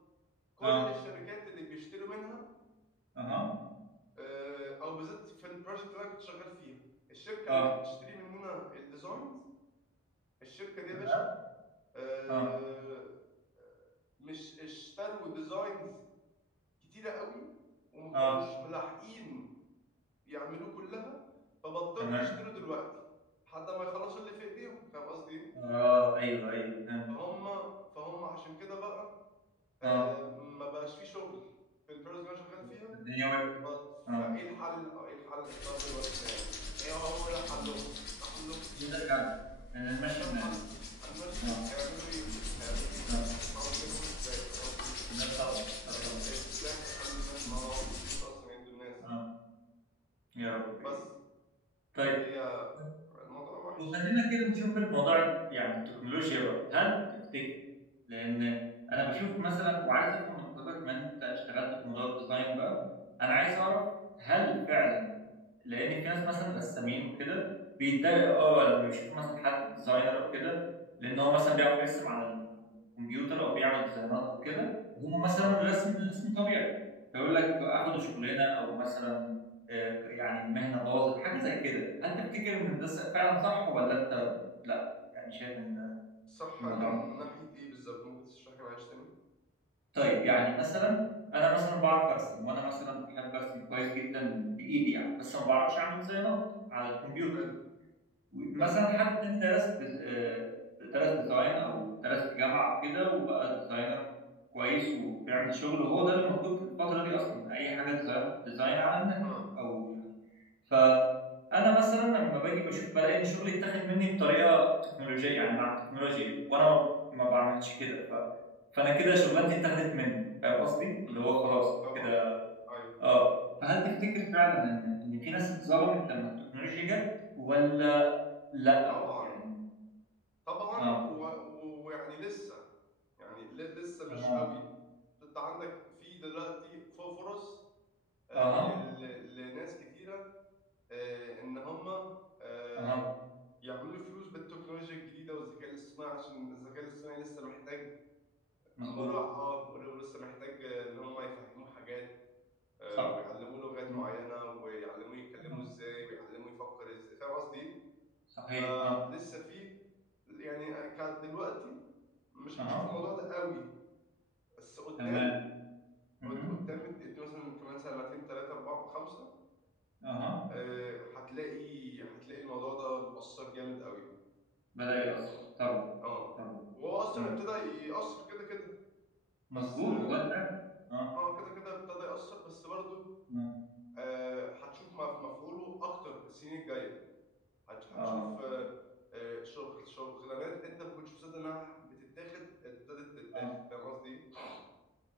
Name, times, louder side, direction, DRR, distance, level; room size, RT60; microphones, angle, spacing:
voice 1, 0.6-2.4 4.2-6.8 7.1-9.3 10.4-11.3 11.9-13.2 13.6-13.9 14.2-15.9 16.9-17.5 17.9-19.4 20.2-21.2 21.6-22.9 23.5-25.5 27.1-29.1 29.8-31.5 31.9-32.9 33.6-33.8 34.2-37.9 38.2-38.6 40.1-40.6 41.0-44.9 45.9-48.9 50.8-51.1 52.1-52.7 53.1-54.1 74.5-74.7 75.4-75.6 77.7-77.9 86.3-89.1 97.3-97.6 98.6-98.8 109.2-109.4 121.1-121.3 121.8-122.1 122.7-122.9 128.9-129.4 130.5-132.6 133.2-134.6 135.2-135.7 136.0-137.6 138.3-140.2 140.9-142.1 142.4-143.1 143.6-147.9 148.8-152.0 152.8-157.7 158.6-159.7 160.3-161.7 162.3-163.7 164.5-165.4 166.2-169.3 170.5-174.0 175.3-175.5 176.0-176.3 176.7-178.7 179.5-180.2 181.1-183.0 183.9-186.9 187.7-188.7 189.1-194.6, equal, 5° left, -5 dB, 2.2 m, -44 dB
voice 2, 25.6-27.1 29.8-30.0 32.9-33.4 34.1-34.3 37.6-37.7 38.8-39.3 39.7-40.4 41.4-41.6 43.1-43.2 45.1-45.6 45.8-46.2 47.4-47.6 49.0-49.2 50.3-50.6 51.9-52.1 53.8-56.9 57.3-57.4 58.1-58.6 58.9-62.7 63.2-63.8 64.2-65.1 65.6-67.4 67.8-70.5 71.0-72.4 73.0-74.7 75.0-76.7 77.1-79.3 79.7-84.3 84.6-84.8 85.1-85.9 86.6-87.0 89.9-91.0 91.3-93.4 93.7-96.3 96.7-97.3 98.3-100.5 100.8-104.1 104.5-109.2 109.6-110.0 110.7-111.0 111.5-114.7 115.0-116.8 117.1-118.2 118.7-121.7 122.0-122.3 123.0-123.2 123.6-127.0 127.4-128.1 128.5-128.9 129.4-129.5 130.8-130.9 134.1-134.4 138.3-138.7 142.8-143.0 148.8-149.1 153.0-153.1 153.9-154.0 155.4-155.6 158.5-158.9 162.6-162.8 165.0-165.3 166.2-166.5 170.0-170.3 174.7-175.2 175.6-175.8 177.2-177.3 179.5-180.4 180.9-181.1 183.3-183.5 187.9-188.3 193.3-193.5, right 1 dB, 60° right, -3 dB, 2.1 m, -31 dB
sound 1, 35.4-48.2, left 2 dB, 55° left, 1.1 m, -41 dB
8.9 x 6.4 x 2.2 m, 1.0 s
head